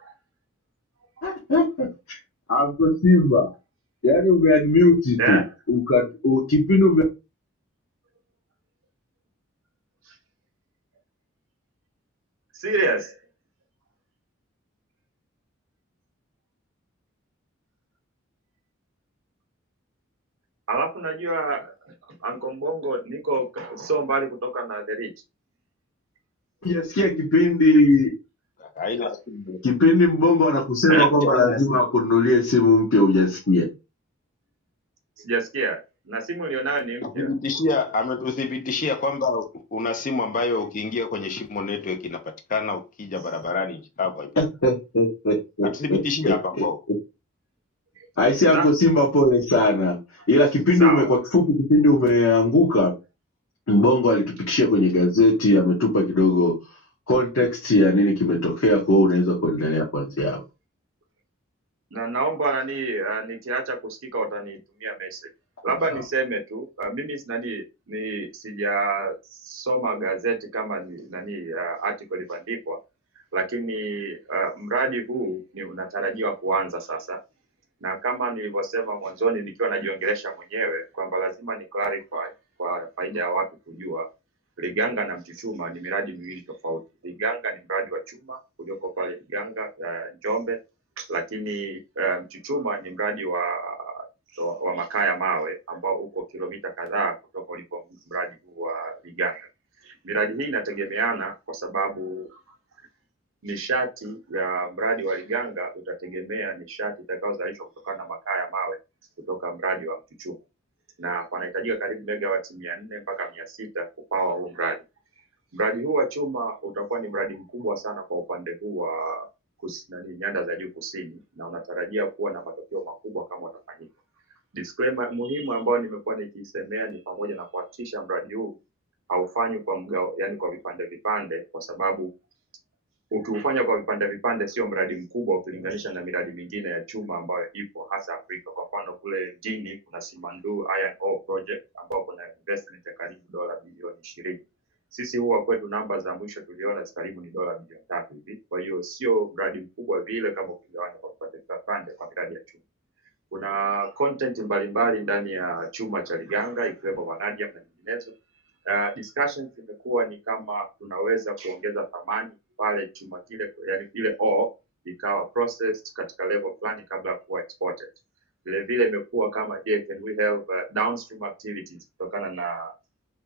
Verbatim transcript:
Hapo Simba. Yaani umeunmute tu. Uka ukipindi ume serious. Alafu najua Uncle Mbongo niko so mbali kutoka na The Rich. Yasikia kipindi haina kipindi Mbongo anakusema kwamba lazima akununulie simu mpya, hujasikia? Sijasikia. Na simu ulionayo ni mpya. Amethibitisha ametuthibitishia kwamba una simu ambayo ukiingia kwenye Shimo network inapatikana, ukija barabarani nchikapo. Amethibitisha hapa kwa. Aisi hapo Simba pole sana. Ila kipindi ume kwa kifupi kipindi umeanguka, Mbongo alitupitishia kwenye gazeti, ametupa kidogo context ya nini kimetokea, kwa hiyo unaweza kuendelea kuanzia hapo. Na naomba nani uh, nikiacha kusikika watanitumia message. Labda niseme tu uh, mimi nani ni sijasoma gazeti kama ni nani uh, article ilibandikwa, lakini uh, mradi huu ni unatarajiwa kuanza sasa. Na kama nilivyosema mwanzoni nikiwa najiongelesha mwenyewe kwamba lazima ni clarify kwa faida ya watu kujua, Liganga na Mchuchuma ni miradi miwili tofauti. Liganga ni mradi wa chuma ulioko pale Liganga uh, Njombe, lakini uh, Mchuchuma ni mradi wa wa, wa makaa ya mawe ambao uko kilomita kadhaa kutoka ulipo mradi huu wa Liganga. Miradi hii inategemeana kwa sababu nishati ya mradi wa Liganga utategemea nishati itakayozalishwa kutokana na makaa ya mawe kutoka mradi wa Mchuchuma. Na panahitajika karibu megawati mia nne mpaka mia sita kupawa huu mradi. Mradi huu wa chuma utakuwa ni mradi mkubwa sana kwa upande huu wa kusini nyanda za juu kusini, na unatarajia kuwa na matokeo makubwa kama utafanyika. Disclaimer muhimu ambayo nimekuwa nikisemea ni pamoja na kuhakikisha mradi huu haufanywi kwa mgao, yani kwa vipande vipande, kwa sababu ukiufanya kwa vipande vipande sio mradi mkubwa ukilinganisha na miradi mingine ya chuma ambayo ipo hasa Afrika. Kwa mfano kule mjini kuna Simandu Iron Ore Project ambao kuna investment ya karibu dola bilioni ishirini. Sisi huwa kwetu namba za mwisho tuliona karibu ni dola bilioni tatu hivi. Kwa hiyo sio mradi mkubwa vile kama ukigawanya kwa vipande vipande kwa miradi ya chuma. Kuna content mbalimbali ndani ya chuma cha Liganga ikiwemo vanadium na nyinginezo. Uh, discussions imekuwa ni kama tunaweza kuongeza thamani pale chuma kile, yani ile ore ikawa processed katika level fulani kabla kuwa exported. Vile vile imekuwa kama je, can we have uh, downstream activities kutokana na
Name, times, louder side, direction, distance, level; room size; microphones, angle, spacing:
voice 1, 1.2-1.9 2.5-3.5 4.0-5.4 5.7-7.0 26.6-28.1 29.6-33.7 44.4-46.0 46.2-46.3 48.2-50.0 50.3-52.9 53.7-56.5 57.1-60.4, left 2 dB, 90° left, 1.0 m, -19 dB
voice 2, 12.5-13.2 20.7-21.9 22.2-25.1 30.9-31.1 35.2-37.3 48.5-48.7 50.8-51.1 61.9-65.2 65.6-72.8 73.3-77.2 77.8-82.3 82.6-84.1 84.6-90.6 91.0-94.1 94.3-97.2 97.5-97.8 98.1-99.5 99.8-102.3 103.4-107.5 107.8-108.8 109.3-110.3 111.0-114.8 115.5-119.3 119.6-122.4 122.7-123.5 124.5-128.5 129.1-132.1 133.1-144.3 144.9-150.9 151.5-152.4 153.3-157.5 157.8-158.0 158.6-162.3 162.6-164.5 165.0-167.9 168.5-171.8 172.1-172.7, right 3 dB, 80° right, 0.9 m, -28 dB
voice 3, 28.8-29.6 30.9-31.8 37.0-44.3 45.6-46.8, left 3 dB, 40° left, 0.4 m, -27 dB
3.4 x 2.3 x 2.8 m
head